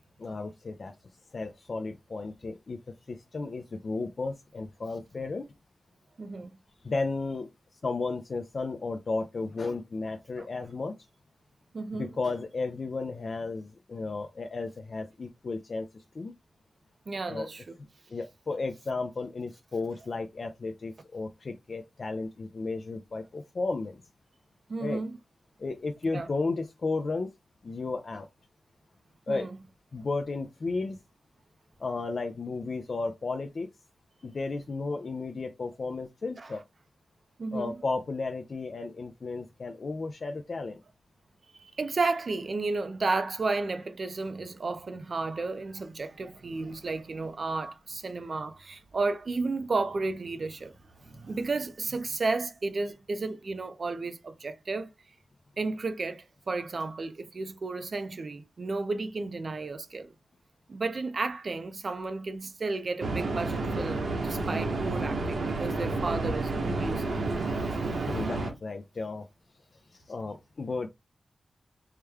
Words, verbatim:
No, I would say that's a se- solid point. If the system is robust and transparent, Mhm. then someone's son or daughter won't matter as much Mhm. because everyone has, you know, else has equal chances to. Yeah, Uh, that's true. yeah, for example, in sports like athletics or cricket, talent is measured by performance. Right? Mm-hmm. I- If you Yeah. don't score runs, you're out. Right? Hmm. But in fields uh, like movies or politics, there is no immediate performance filter. Uh, Mm-hmm. popularity and influence can overshadow talent. Exactly. And you know, that's why nepotism is often harder in subjective fields like, you know, art, cinema, or even corporate leadership. Because success it is isn't, you know, always objective. In cricket, for example, if you score a century, nobody can deny your skill. But in acting, someone can still get a big budget film despite poor acting because their father is a producer. Right, right. Uh, uh, but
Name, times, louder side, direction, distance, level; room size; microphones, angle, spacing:
voice 1, 0.2-0.9 1.3-2.8 3.1-5.5 6.8-7.5 7.8-10.9 11.9-16.3 17.3-17.5 18.1-24.0 24.8-25.0 25.6-27.3 27.6-28.3 29.3-29.5 29.9-31.0 31.8-33.7 34.2-36.6 37.5-40.8 68.1-69.3 69.9-70.9, left 3 dB, 50° left, 0.4 m, -33 dB
voice 2, 6.2-6.5 10.4-10.5 11.7-12.1 17.1-17.6 24.7-25.2 26.1-26.3 29.3-29.6 36.4-36.5 37.4-37.7 41.5-50.7 51.0-54.9 55.6-60.1 60.7-67.2, right 3 dB, 50° right, 0.5 m, -33 dB
sound 1, 63.0-68.5, right 3 dB, 75° right, 1.0 m, -30 dB
4.6 x 2.2 x 3.4 m
wide cardioid pair, 130°, 0 cm